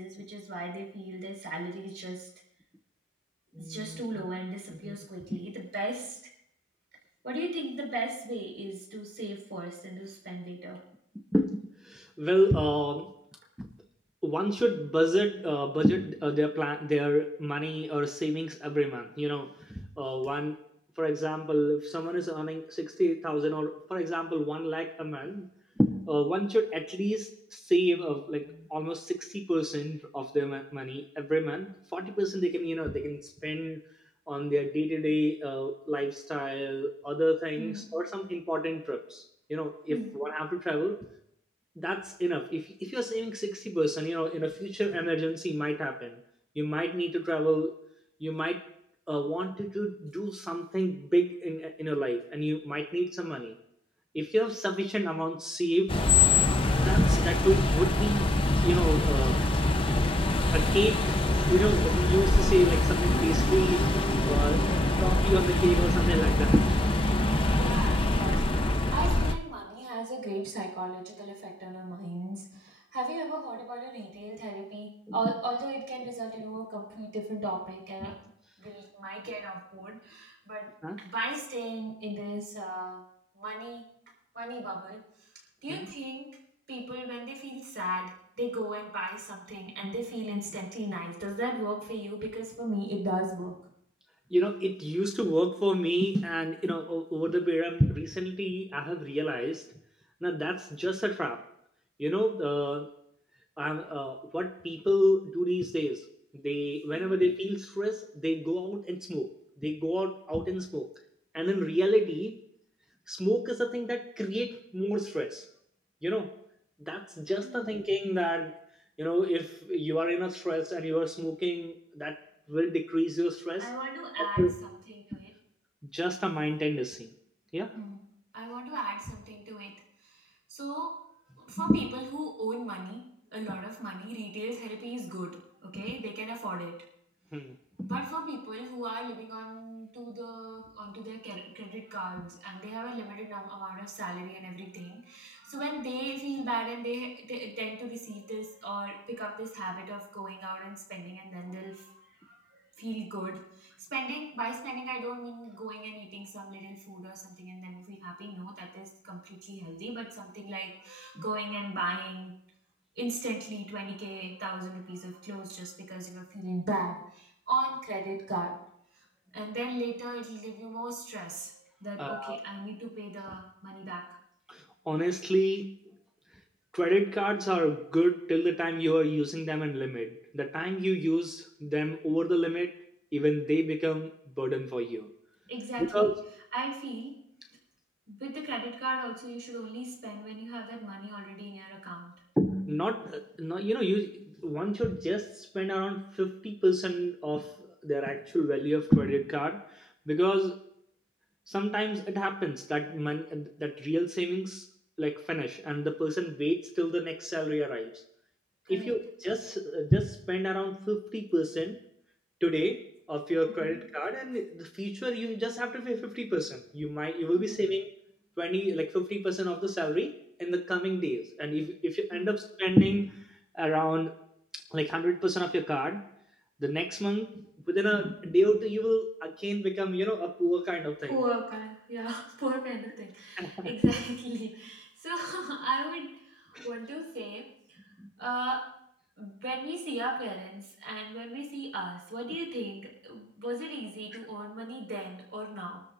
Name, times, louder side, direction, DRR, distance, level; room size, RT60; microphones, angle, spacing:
voice 1, 0.0-2.3 3.6-6.2 7.2-10.8 37.5-37.8 39.9-40.1 60.0-60.2 67.5-78.3 78.6-80.7 81.0-83.0 83.3-83.8 84.3-85.0 85.6-86.3 86.7-93.5 106.9-107.1 117.4-117.7 123.6-125.3 127.7-128.0 128.3-129.7 130.0-131.0 131.4-136.8 137.8-162.3 163.0-168.6 169.3-174.2 185.5-186.1 186.5-187.2 188.1-192.1 208.7-208.9 213.6-213.8 217.3-217.7 222.1-222.3 231.1-237.8 238.2-238.7 239.2-245.8, right 1 dB, 60° right, 0 dB, 5.1 m, -37 dB
voice 2, 3.5-4.0 4.8-4.9 5.3-5.4 11.3-13.1 13.6-13.7 14.2-20.6 21.0-25.5 25.8-33.8 34.3-39.2 39.5-41.0 41.8-46.2 46.6-47.7 48.2-48.6 49.1-53.6 54.1-56.1 56.8-58.3 58.6-59.4 60.5-63.9 64.2-64.7 65.0-67.0 67.8-68.0 80.8-81.0 85.7-85.9 94.3-99.6 100.2-101.4 102.0-102.9 103.6-106.0 106.3-109.3 109.6-110.9 111.3-112.4 113.1-115.5 116.0-116.3 116.9-118.5 119.0-122.2 122.5-123.7 124.2-124.5 125.9-127.1 127.5-127.7 131.7-131.8 133.5-133.6 135.7-135.8 137.3-138.0 161.2-161.3 172.0-172.4 174.5-175.8 176.7-182.7 183.1-184.1 184.4-185.1 185.9-186.1 192.4-200.6 201.5-204.7 205.0-208.0 208.7-211.8 212.4-212.8 213.1-217.9 218.4-224.1 224.5-226.1 226.6-231.1 233.4-233.9 236.5-236.7 238.0-238.1, equal, 5° right, 3 dB, 0.7 m, -29 dB
sound 1, 55.9-69.3, left 2 dB, 30° left, 0.8 m, -24 dB
26.0 x 13.0 x 2.6 m, 0.71 s
head